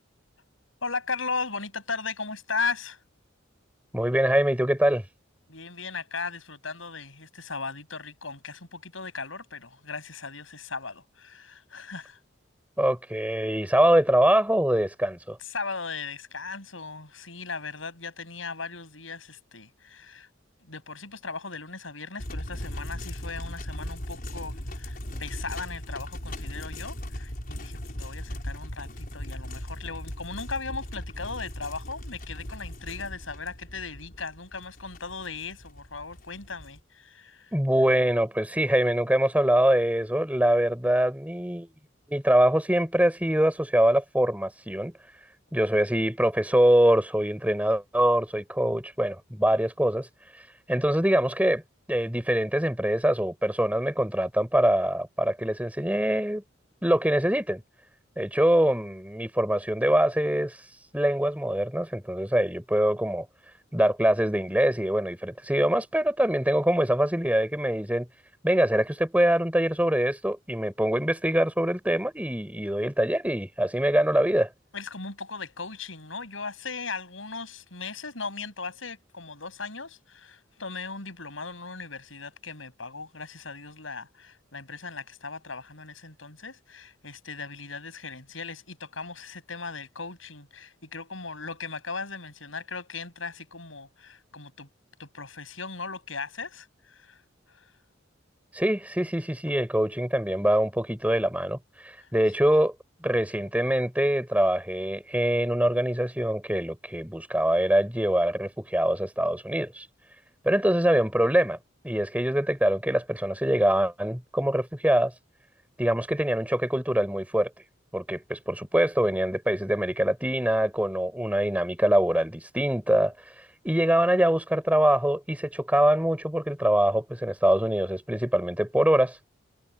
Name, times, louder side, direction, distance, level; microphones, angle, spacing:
voice 1, 0.8-3.0 5.5-12.2 15.4-20.3 20.6-37.5 74.7-94.7 95.0-97.2 97.5-97.7 102.0-102.1, left 4 dB, 90° left, 7.8 m, -37 dB
voice 2, 3.9-5.0 12.8-15.4 37.5-41.7 42.1-44.9 45.5-50.1 50.3-51.6 51.9-56.4 56.8-57.6 58.2-63.3 63.7-68.1 68.4-74.5 98.5-102.7 103.0-109.9 110.4-111.6 111.8-115.1 115.8-117.5 117.9-129.2, right 1 dB, 10° right, 5.9 m, -24 dB
sound 1, 22.2-36.8, left 1 dB, 50° left, 4.8 m, -38 dB
head